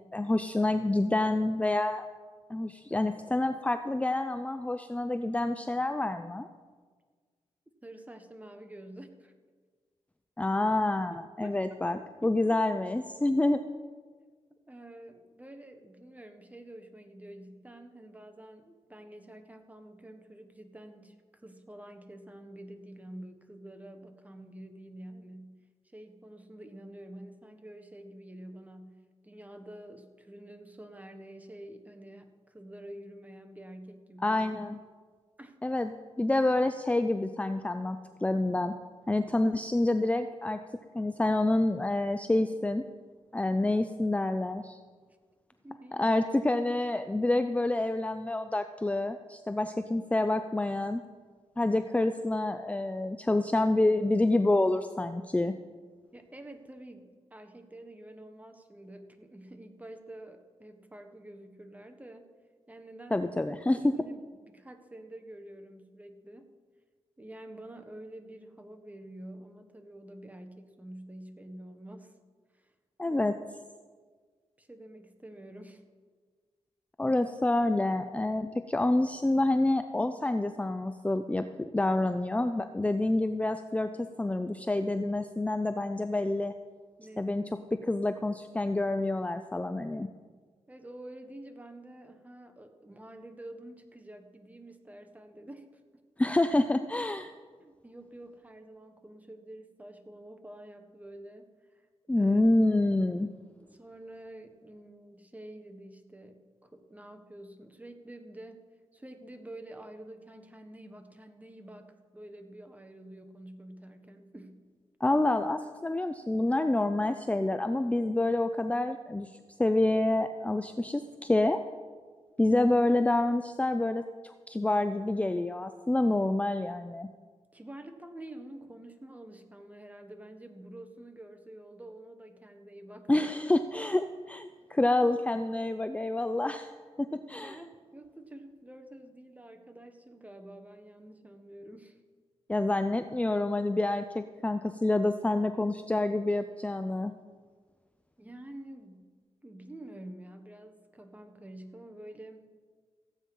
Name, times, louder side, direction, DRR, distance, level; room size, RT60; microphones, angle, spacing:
voice 1, 0.1-2.0 2.5-6.5 10.4-13.6 34.2-34.8 35.6-38.7 39.1-40.6 40.9-42.8 43.3-44.8 46.0-51.0 51.6-55.5 63.1-63.9 73.0-73.3 77.0-86.5 87.2-87.4 87.7-90.1 96.2-97.3 102.1-103.3 115.0-119.3 119.6-121.6 122.4-127.1 133.1-136.7 137.0-137.6 142.5-147.1, left 2 dB, 10° left, 9 dB, 0.5 m, -28 dB
voice 2, 7.8-9.3 11.1-12.6 14.5-25.6 25.9-34.5 35.4-35.6 45.6-46.2 49.6-49.7 56.1-62.3 62.7-66.5 67.2-72.2 72.5-72.7 73.1-73.4 74.6-75.8 87.0-87.4 90.7-95.8 97.6-101.9 102.2-102.4 103.6-108.6 108.9-114.6 127.5-133.1 137.1-142.0 148.2-149.0 149.4-152.5, right 1 dB, 15° right, 6 dB, 1.5 m, -48 dB
15.0 x 8.9 x 5.5 m, 1.5 s
cardioid pair, 70°, 11 cm